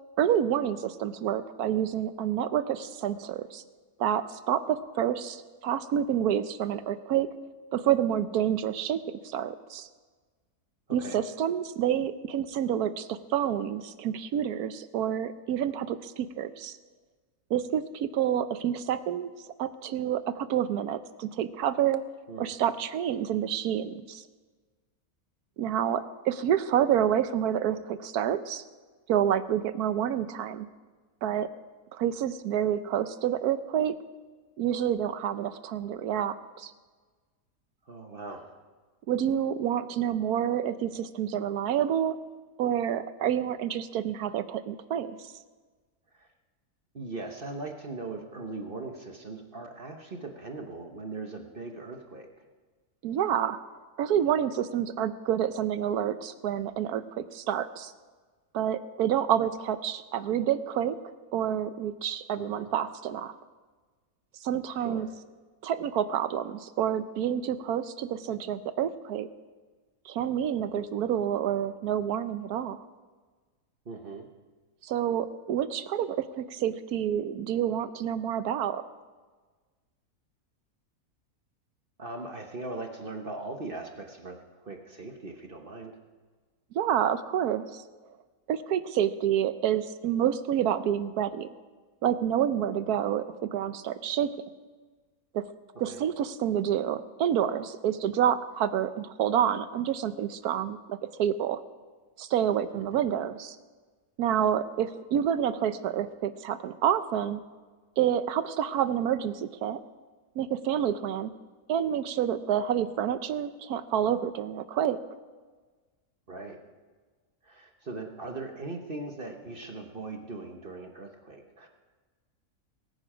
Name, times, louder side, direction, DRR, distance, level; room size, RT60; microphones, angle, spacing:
voice 1, 0.2-3.6 4.0-7.3 7.7-9.9 10.9-16.7 17.5-19.3 19.6-22.0 22.4-24.2 25.6-28.6 29.1-30.7 31.2-31.5 31.9-33.9 34.6-36.7 39.1-42.1 42.6-45.3 53.0-53.6 54.0-57.9 58.5-61.0 61.3-63.3 64.4-65.1 65.6-69.3 70.1-72.8 74.8-78.8 86.7-87.8 88.5-91.5 92.0-93.3 93.5-94.3 95.3-95.4 95.8-101.6 102.2-103.6 104.2-107.4 108.0-109.8 110.4-111.3 111.7-115.0, right 10 dB, 90° right, 13 dB, 1.3 m, -28 dB
voice 2, 10.9-11.2 22.3-22.5 37.9-38.6 46.1-46.3 46.9-52.3 62.4-62.7 64.8-65.1 73.8-74.3 82.0-86.0 95.9-96.0 102.7-103.1 116.3-116.6 117.4-121.7, right 3 dB, 40° right, 3 dB, 1.2 m, -40 dB
22.0 x 9.6 x 5.0 m, 1.4 s
omnidirectional pair, 1.6 m